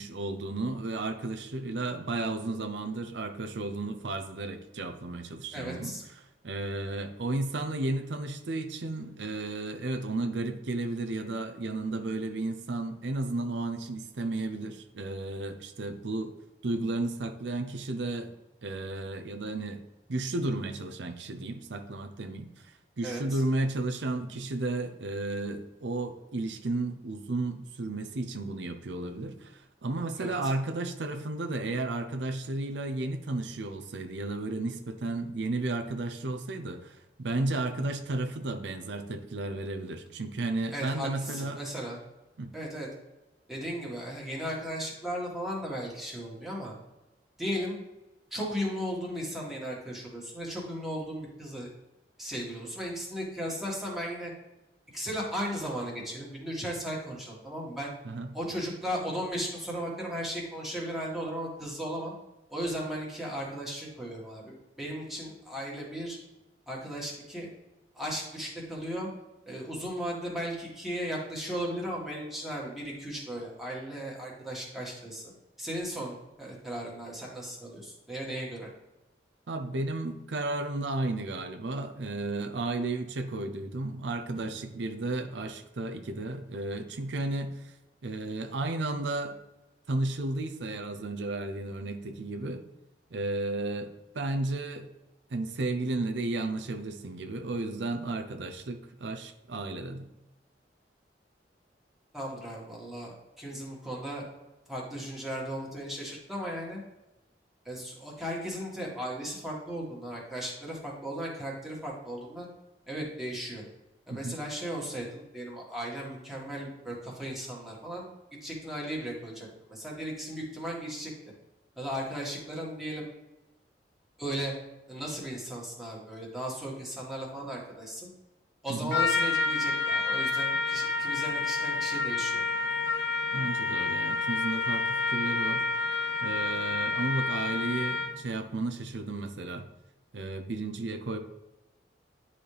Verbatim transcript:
olduğunu ve arkadaşıyla bayağı uzun zamandır arkadaş olduğunu farz ederek cevaplamaya çalışacağım bunu. Evet. Ee, o insanla yeni tanıştığı için e, evet ona garip gelebilir ya da yanında böyle bir insan en azından o an için istemeyebilir. Ee, işte bu duygularını saklayan kişi de e, ya da hani güçlü durmaya çalışan kişi diyeyim, saklamak demeyeyim. Güçlü Evet. durmaya çalışan kişi de e, o ilişkinin uzun sürmesi için bunu yapıyor olabilir. Ama mesela Evet. arkadaş tarafında da eğer arkadaşlarıyla yeni tanışıyor olsaydı ya da böyle nispeten yeni bir arkadaşlığı olsaydı bence arkadaş tarafı da benzer tepkiler verebilir. Çünkü hani Evet, ben de haklısın. mesela Mesela Hı, evet evet. Dediğin gibi yeni arkadaşlıklarla falan da belki şey olmuyor ama diyelim çok uyumlu olduğun bir insanla yeni arkadaş oluyorsun ve çok uyumlu olduğun bir kızla sevgili oluyorsun ve ikisini kıyaslarsan ben yine ikisiyle aynı zamana geçelim. Günde üçer saat konuşalım, tamam mı? Ben aha, o çocukla on on beş gün sonra bakarım her şeyi konuşabilir halde olurum ama kızla olamam. O yüzden ben ikiye arkadaşlık koyuyorum abi. Benim için aile bir, arkadaşlık iki, aşk üçte kalıyor. Ee, uzun vadede belki ikiye yaklaşıyor olabilir ama benim için abi bir, iki, üç böyle. Aile, arkadaşlık, aşk arası. Senin son e, kararın abi. Sen nasıl sıralıyorsun? Neye, neye göre? Abi benim kararım da aynı galiba. Ee, aileyi üçe koyduydum. Arkadaşlık birde, aşkta ikide. Ee, çünkü hani e, aynı anda tanışıldıysa eğer az önce verdiğin örnekteki gibi e, bence hani sevgilinle de iyi anlaşabilirsin gibi. O yüzden arkadaşlık, aşk, aile dedim. Tamamdır abi valla. İkimizin bu konuda farklı düşüncelerde olması beni şaşırttı ama yani e, o herkesin de ailesi farklı olduğundan, arkadaşlıkları farklı olduğundan, karakteri farklı olduğundan evet değişiyor. Ya Hı hı. mesela şey olsaydı, diyelim ailem mükemmel böyle kafa insanlar falan, gidecektin aileyi bile koyacaktın. Mesela diğer ikisi büyük ihtimal geçecekti. Ya da arkadaşlıkların diyelim öyle nasıl bir insansın abi böyle daha soğuk insanlarla falan arkadaşsın. O Hı zaman hı. o seni etkileyecekti abi. O yüzden kişi, ikimizden de kişiden kişiye değişiyor. Bence de öyle ya. İkimizin de farklı fikirleri var. Ee, ama bak aileyi şey yapmana şaşırdım mesela. Ee, birinciye koy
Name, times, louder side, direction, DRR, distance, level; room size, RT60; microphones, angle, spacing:
voice 1, 0.0-6.0 6.4-16.3 16.6-18.3 18.6-19.8 20.1-41.6 42.4-42.5 58.0-58.3 79.5-87.7 88.0-89.4 89.9-92.6 93.1-94.9 95.3-100.1 114.1-114.4 128.7-129.0 133.3-135.7 136.2-139.7 140.1-141.2, right 2 dB, 90° right, 7 dB, 0.6 m, -33 dB
voice 2, 5.5-6.0 23.0-23.4 30.2-30.3 40.7-42.0 42.5-42.9 43.5-46.7 47.4-47.8 48.3-51.7 52.2-54.3 54.9-57.9 58.3-62.1 62.5-66.2 66.7-67.5 67.9-69.1 69.5-75.3 75.6-78.7 102.1-104.3 104.7-106.8 107.7-112.5 112.9-113.6 114.1-118.1 118.4-121.1 121.8-123.1 124.2-124.5 124.9-128.1 128.6-132.4, equal, ahead, -4 dB, 1.9 m, -36 dB
Trumpet, 128.9-138.3, left 3 dB, 85° left, 0.8 m, -29 dB
10.0 x 4.2 x 3.4 m, 0.99 s
head